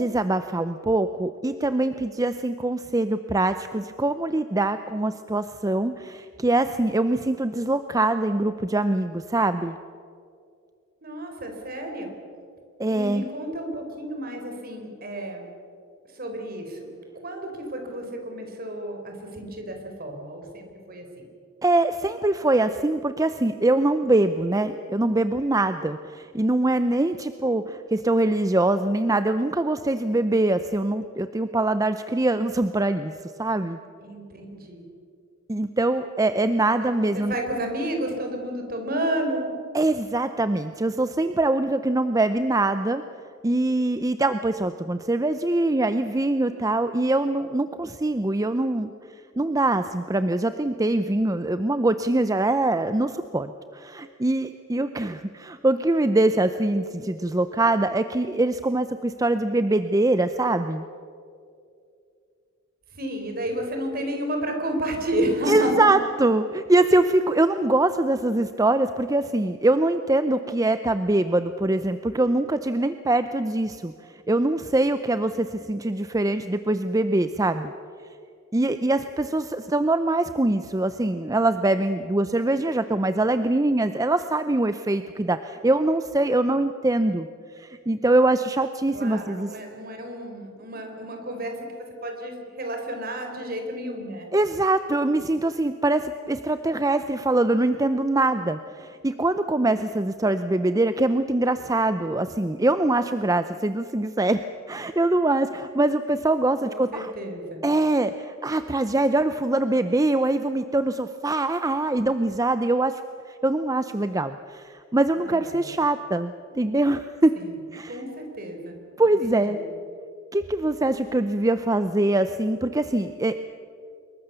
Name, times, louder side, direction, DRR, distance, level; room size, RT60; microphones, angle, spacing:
voice 1, 0.0-9.8 12.8-13.2 21.6-33.8 35.5-37.3 39.7-43.0 43.4-48.9 49.4-60.8 65.5-77.7 78.5-87.3 87.6-89.5 94.3-107.1 107.6-113.0 113.3-117.3 117.7-118.0 119.0-119.6 120.3-123.4, right 2 dB, 15° right, 10 dB, 0.6 m, -23 dB
voice 2, 11.0-12.1 12.9-15.5 16.1-17.0 17.2-21.0 34.0-34.8 36.8-39.5 62.9-65.9 88.9-94.3 106.6-107.6 115.2-115.8 117.4-117.6 117.9-118.8 119.2-119.6, right 1 dB, 45° right, 4 dB, 4.5 m, -31 dB
26.0 x 22.5 x 7.0 m, 2.4 s
head